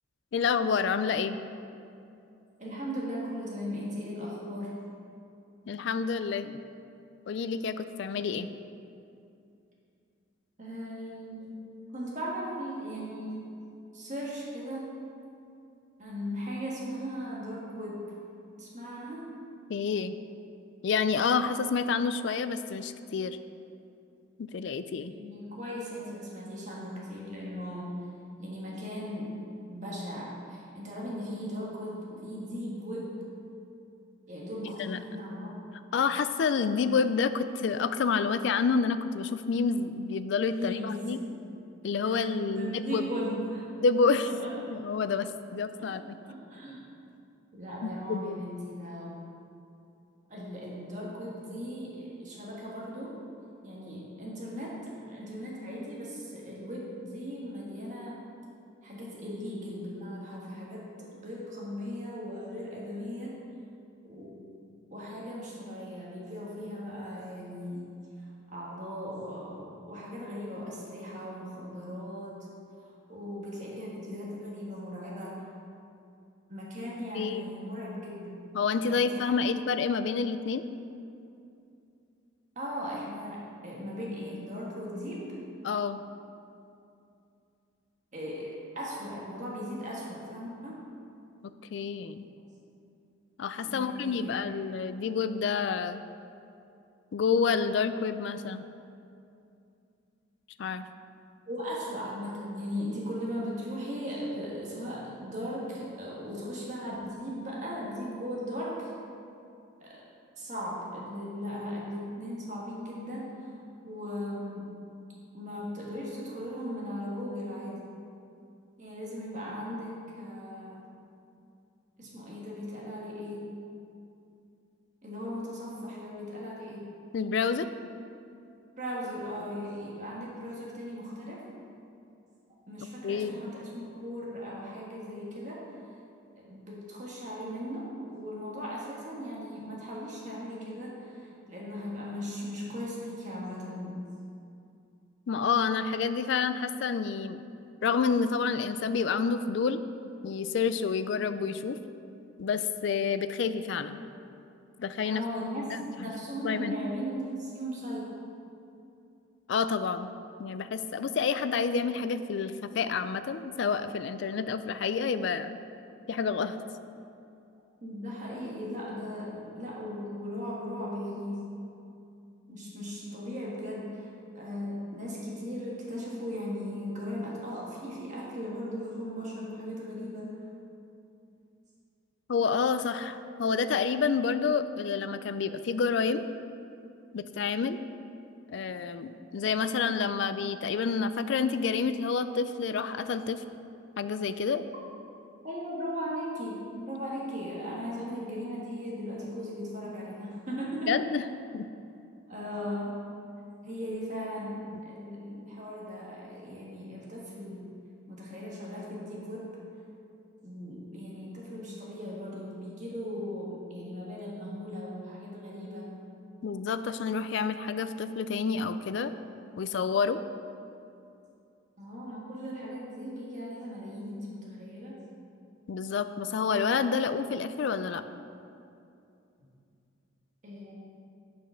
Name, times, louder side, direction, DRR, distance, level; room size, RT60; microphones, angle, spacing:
voice 1, 0.3-1.4 5.7-6.6 7.3-8.5 19.7-20.1 20.8-23.4 24.4-25.1 34.8-35.0 35.9-41.2 41.8-43.1 43.8-44.3 44.7-46.2 47.8-48.4 77.1-77.4 78.5-80.6 85.6-86.0 91.4-92.3 93.4-96.0 97.1-98.6 100.6-100.9 127.1-127.7 133.0-133.4 145.3-147.4 147.8-149.8 150.2-151.8 152.4-154.0 154.8-155.2 156.0-156.1 156.4-156.8 159.5-160.1 160.4-165.6 166.1-166.6 182.3-186.2 187.1-187.8 188.5-193.4 194.0-194.6 200.9-201.3 201.5-201.7 216.4-219.1 219.6-220.2 225.7-228.0, left 5 dB, 60° left, 12 dB, 0.3 m, -29 dB
voice 2, 2.6-4.7 10.6-11.6 11.9-13.5 13.9-14.9 16.0-18.0 18.6-19.3 25.1-27.9 28.4-29.3 29.7-33.2 34.3-35.6 40.5-41.4 42.0-43.7 44.2-44.5 45.8-45.9 46.3-46.8 47.5-49.1 50.3-53.1 53.6-58.2 58.8-63.4 64.1-64.3 64.9-67.8 68.5-72.3 73.1-75.5 76.5-78.3 78.9-79.5 82.5-85.4 88.1-90.8 93.6-94.4 101.4-108.9 109.8-110.0 110.4-113.5 113.8-114.7 115.3-117.9 118.8-120.8 122.0-123.4 125.0-126.9 128.8-131.4 132.7-135.8 136.4-144.0 155.0-155.6 156.0-158.1 167.8-171.5 172.5-174.1 174.3-180.3 195.4-200.9 202.3-203.0 203.6-207.7 208.1-209.4 210.4-215.9 221.8-225.0 229.4-229.5 230.4-230.8, equal, 35° right, -5 dB, 1.5 m, -38 dB
6.7 x 5.0 x 5.7 m, 2.6 s
head